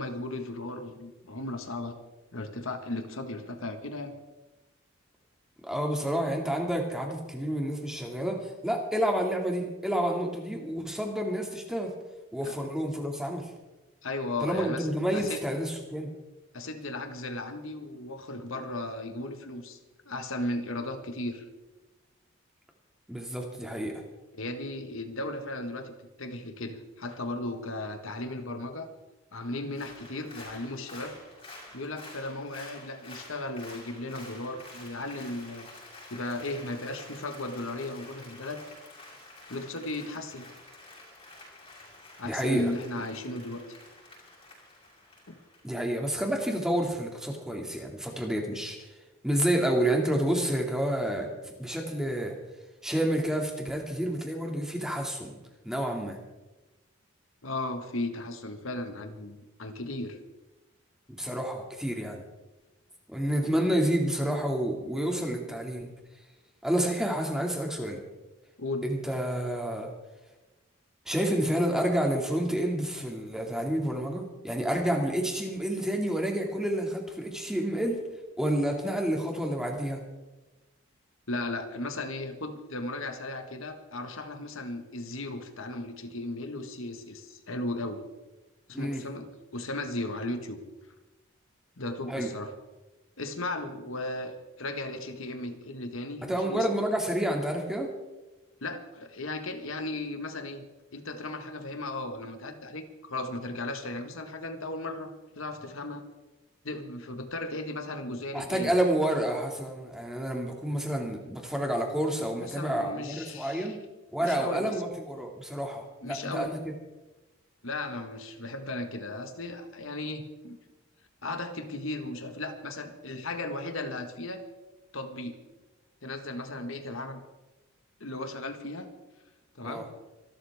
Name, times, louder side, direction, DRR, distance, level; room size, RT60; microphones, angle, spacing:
voice 1, 0.0-1.9 2.3-4.2 12.4-12.6 14.0-15.4 16.5-19.8 20.1-21.5 24.3-28.9 29.3-31.2 31.7-35.7 36.1-38.6 39.5-40.5 42.2-43.6 45.3-45.4 57.4-60.2 68.6-68.9 81.3-88.0 88.7-90.6 91.8-92.5 93.2-96.7 98.6-100.6 100.9-105.1 105.4-106.1 106.6-108.8 112.4-113.8 114.2-114.8 116.0-116.5 117.6-120.6 121.2-124.4 124.9-125.4 126.0-127.2 128.0-128.9 129.6-129.9, left 2 dB, 75° left, 6 dB, 1.6 m, -36 dB
voice 2, 5.6-11.9 12.3-13.5 14.4-16.1 23.1-24.0 42.2-42.7 45.6-48.8 49.2-51.3 51.6-52.3 52.8-55.4 55.6-56.2 61.1-62.2 63.1-65.9 66.6-68.0 68.8-69.9 71.1-78.0 78.4-80.0 88.7-89.0 92.1-92.3 96.3-97.9 108.3-113.8 114.1-116.6 129.6-129.9, right 1 dB, 5° right, 1 dB, 2.2 m, -29 dB
Applause, 29.6-46.3 46.6-46.7, left 2 dB, 25° left, 5.4 m, -49 dB
25.5 x 12.5 x 3.6 m, 1.1 s
head